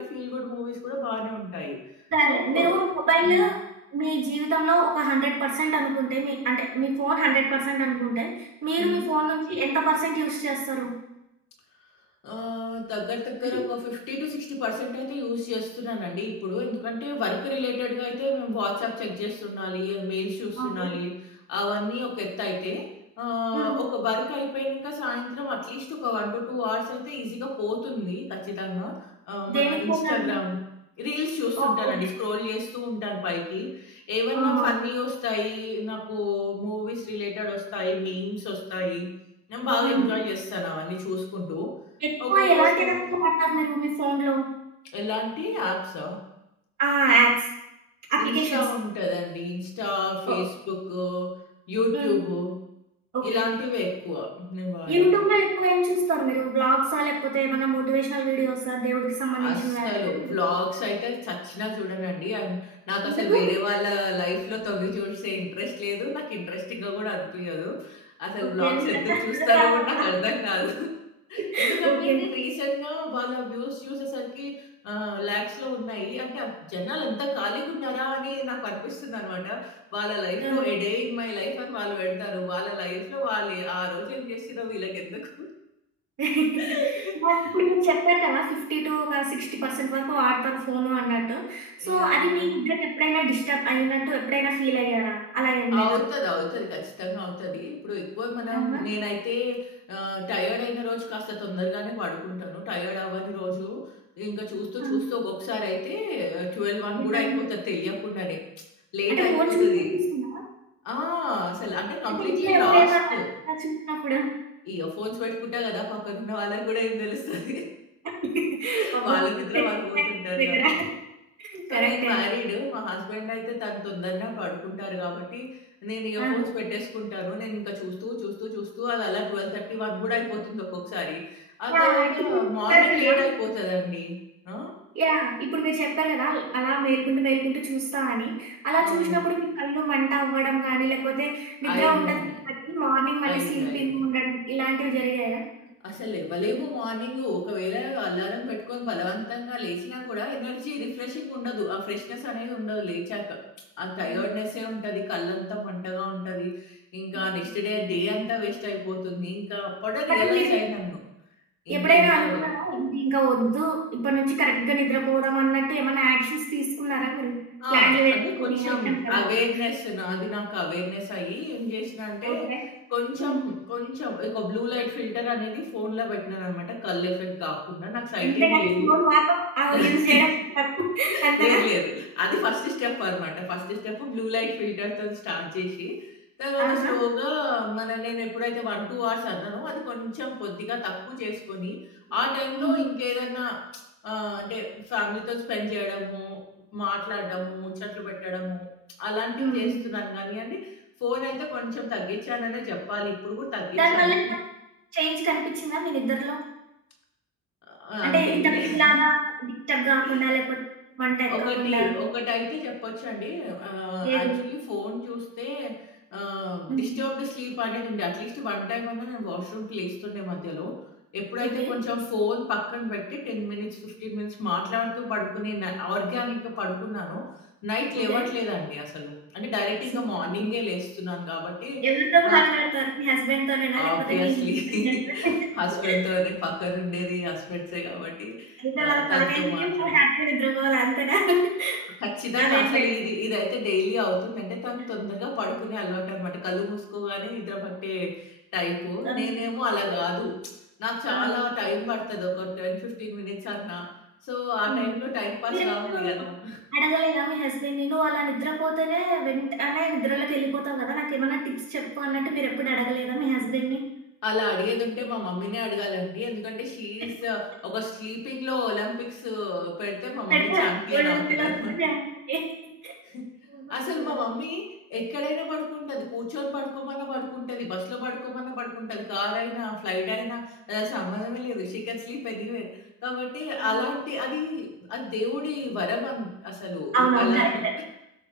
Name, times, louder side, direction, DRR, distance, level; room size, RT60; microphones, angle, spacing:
voice 1, 0.0-1.8 2.2-2.8 3.2-3.5 8.8-9.1 12.2-22.9 23.2-28.9 29.3-30.6 31.0-39.1 39.5-41.7 42.2-43.1 44.9-46.2 48.2-51.4 51.7-52.6 53.2-55.2 59.4-70.9 71.3-85.5 86.6-87.2 91.8-92.5 95.7-108.4 108.9-109.9 110.8-113.3 114.7-117.7 118.7-121.0 121.7-134.2 134.4-134.7 138.8-139.2 141.6-142.4 143.2-144.0 145.8-153.4 153.8-161.0 161.7-162.5 167.6-172.5 172.9-178.9 179.7-180.2 181.1-186.1 186.4-191.8 192.1-196.4 196.7-198.7 199.0-200.7 201.0-204.3 207.7-209.0 210.0-210.3 211.3-215.8 216.1-220.8 221.1-227.3 227.6-231.8 232.2-232.4 233.7-239.9 242.0-250.4 250.8-253.9 254.2-256.6 264.2-271.8 273.0-273.3 273.7-287.8, left 2 dB, 80° left, 0 dB, 1.8 m, -30 dB
voice 2, 2.1-3.5 3.9-10.9 20.6-20.9 23.5-23.8 29.5-30.3 31.6-31.9 34.3-34.7 39.8-40.1 42.0-42.7 43.2-44.5 46.8-47.3 48.1-48.6 50.3-50.4 51.9-52.2 53.1-53.4 54.9-60.4 63.0-63.5 68.4-69.9 71.5-72.2 80.4-80.7 86.2-86.6 87.2-96.0 98.5-98.8 104.8-105.0 107.0-107.4 109.1-110.4 112.2-113.1 113.5-114.3 118.2-119.2 119.5-119.6 119.9-120.1 120.4-120.7 121.5-122.2 126.2-126.5 131.7-132.4 132.7-133.2 134.9-142.2 142.5-145.4 154.0-154.2 160.1-160.6 161.7-167.4 167.7-169.2 172.2-172.6 173.2-173.4 178.2-180.3 180.6-180.7 180.9-181.6 186.6-186.9 192.6-192.8 199.4-199.8 203.8-204.1 204.9-206.4 208.0-210.6 211.0-211.9 214.0-214.4 216.7-217.0 221.4-221.7 228.1-228.3 229.9-230.1 231.8-235.0 235.2-235.3 235.8-236.0 238.6-241.8 242.4-242.9 249.0-249.3 251.1-251.4 254.7-254.9 255.5-256.1 256.7-263.8 270.3-270.6 270.9-272.4 272.8-272.9 273.5-274.2 283.6-283.7 286.9-287.7, right 3 dB, 75° right, -4 dB, 3.3 m, -24 dB
12.5 x 5.1 x 2.9 m, 0.85 s
cardioid pair, 90°, 30 cm